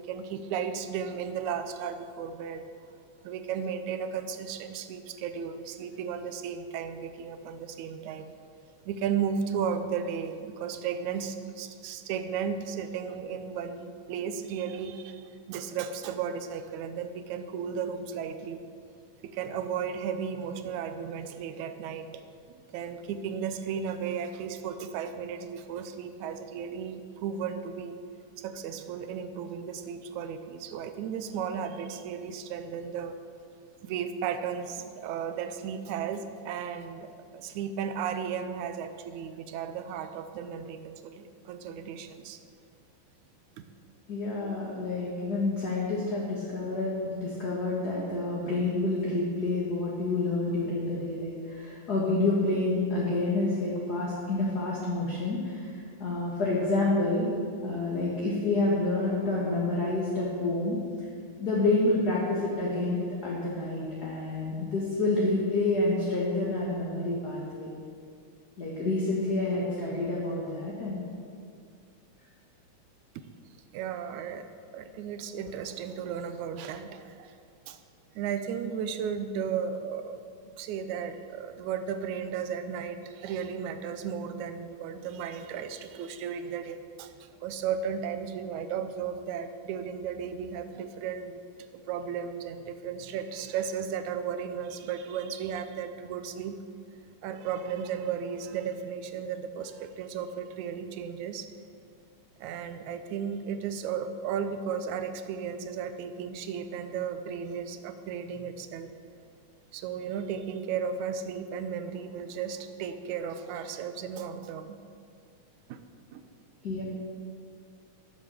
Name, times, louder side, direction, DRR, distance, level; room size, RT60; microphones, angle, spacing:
voice 1, 0.0-2.7 3.2-8.3 8.9-18.7 19.2-22.1 22.7-28.0 28.4-33.2 33.8-42.4 73.7-74.5 74.7-77.4 77.7-77.8 78.2-80.2 80.6-91.4 91.9-96.6 97.2-101.5 102.4-108.9 109.7-114.8 115.7-115.8 116.1-116.2, right 7 dB, 85° right, 9 dB, 2.1 m, -34 dB
voice 2, 44.1-57.3 57.6-60.8 61.4-67.7 68.6-71.0 116.6-116.8, left 2 dB, 40° left, -5 dB, 2.0 m, -28 dB
13.0 x 7.8 x 6.7 m, 2.3 s
omnidirectional pair, 3.3 m